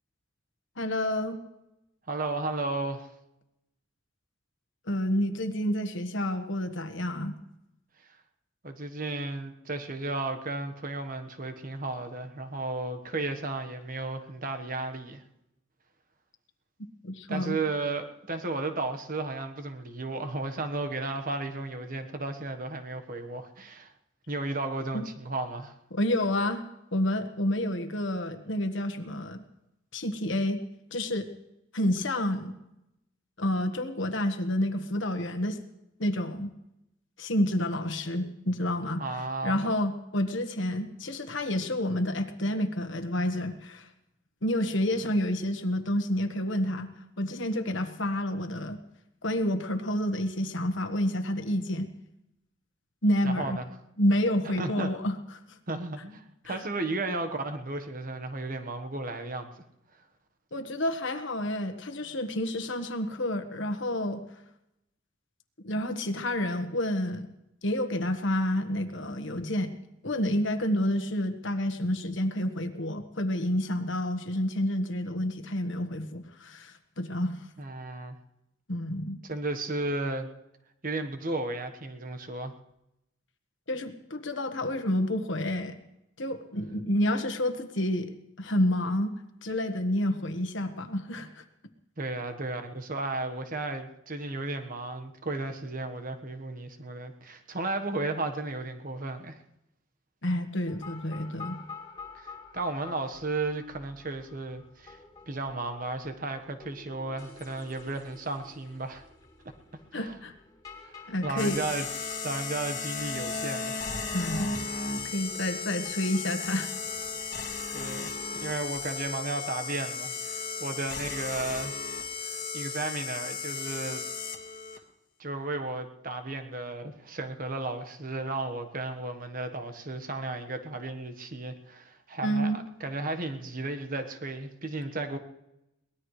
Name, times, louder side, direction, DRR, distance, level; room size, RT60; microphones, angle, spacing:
voice 1, 0.8-1.4 4.9-7.4 17.0-17.6 24.9-25.1 25.9-26.6 26.9-29.4 29.9-30.6 30.9-31.3 31.7-32.6 33.4-35.6 36.0-36.5 37.2-39.0 39.4-43.9 44.4-46.9 47.2-48.8 49.2-51.9 53.0-53.6 54.0-55.1 56.4-56.6 60.5-64.2 65.6-67.3 67.6-69.7 70.0-77.5 78.7-79.2 83.7-85.8 86.2-89.1 89.4-91.4 100.2-101.6 109.9-110.3 111.1-111.6 114.1-114.5 115.0-116.7 132.2-132.6, left 1 dB, 65° left, 7 dB, 1.4 m, -29 dB
voice 2, 2.1-3.1 8.0-8.2 8.6-15.2 17.3-23.9 24.3-25.7 39.0-39.7 53.2-53.7 54.4-54.9 55.7-59.5 77.6-78.2 79.2-80.3 80.8-82.5 92.0-99.4 102.1-105.0 105.3-109.0 109.9-110.2 110.8-111.9 112.2-113.9 117.7-118.1 118.4-121.7 122.2-124.0 125.2-135.2, right 2 dB, 45° right, 7 dB, 1.3 m, -34 dB
sound 1, 100.7-119.2, left 4 dB, 20° left, 2.9 m, -50 dB
sound 2, 111.4-124.8, left 4 dB, 40° left, 1.8 m, -35 dB
23.0 x 19.0 x 3.3 m, 0.87 s
head